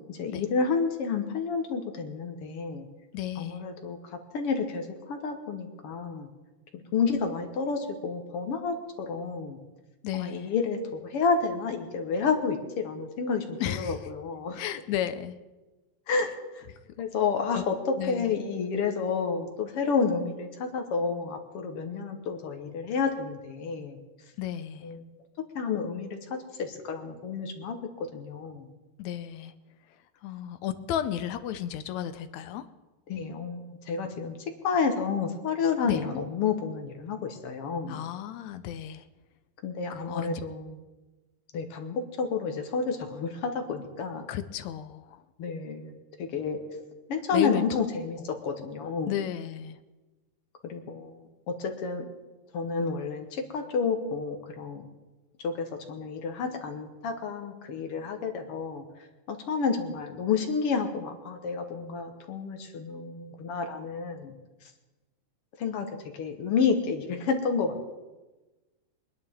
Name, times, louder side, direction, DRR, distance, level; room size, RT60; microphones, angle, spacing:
voice 1, 0.1-2.9 3.4-4.0 4.3-6.3 6.9-9.6 10.1-14.6 16.1-16.3 17.0-24.0 24.8-25.0 25.6-27.8 28.1-28.7 33.1-34.4 34.6-38.0 39.6-40.8 41.5-44.2 45.4-45.9 46.2-46.6 47.1-49.1 50.6-51.2 51.5-52.1 52.5-54.9 55.4-58.8 59.3-64.4 65.6-65.9 66.2-67.9, left 5 dB, 60° left, 5 dB, 1.9 m, -30 dB
voice 2, 3.1-3.6 10.0-10.5 13.6-14.1 14.5-15.4 17.5-17.6 18.0-18.4 24.4-24.9 29.0-29.5 30.2-32.7 35.8-36.0 37.9-39.0 39.9-40.3 44.3-45.2 47.3-47.6 49.1-49.8, left 11 dB, 75° left, 11 dB, 1.9 m, -33 dB
23.5 x 11.0 x 3.6 m, 1.2 s
omnidirectional pair, 3.4 m